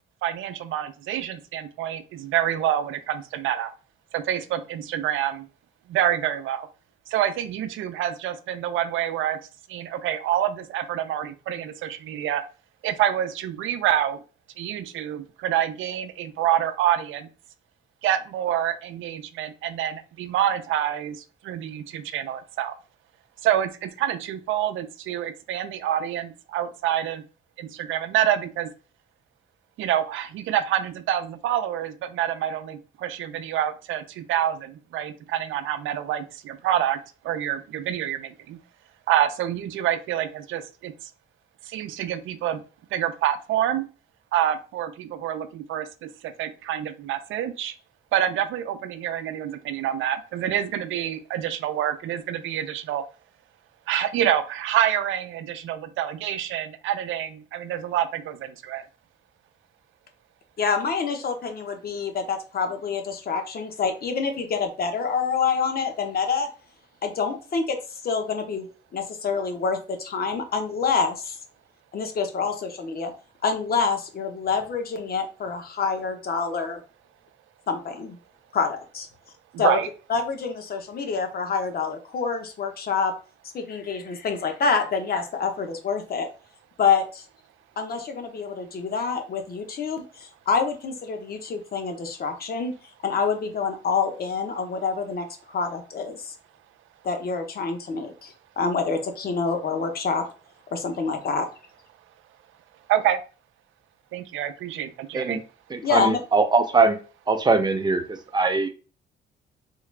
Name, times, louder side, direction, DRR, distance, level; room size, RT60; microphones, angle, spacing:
voice 1, 0.2-3.7 4.1-5.5 5.9-6.7 7.1-9.4 9.7-12.4 12.8-14.2 14.6-17.3 18.0-22.8 23.4-27.2 27.6-28.7 29.8-37.0 37.2-38.6 39.1-41.1 41.6-42.6 42.9-43.9 44.3-47.7 48.1-53.0 53.9-58.9 79.5-79.9 102.9-103.2 104.1-105.4, right 11 dB, 80° right, 11 dB, 0.5 m, -27 dB
voice 2, 60.6-66.5 67.0-67.8 68.0-71.4 71.9-73.1 73.4-76.8 77.7-78.2 78.5-79.1 79.6-79.8 80.1-83.1 83.5-86.3 86.8-87.2 87.8-92.7 93.0-96.3 97.0-100.2 100.7-101.5 105.8-106.2, left 5 dB, 50° left, 5 dB, 0.9 m, -27 dB
voice 3, 105.7-107.0 107.3-108.7, right 4 dB, 20° right, 7 dB, 0.7 m, -21 dB
3.8 x 2.4 x 3.3 m, 0.34 s
cardioid pair, 90°, 20 cm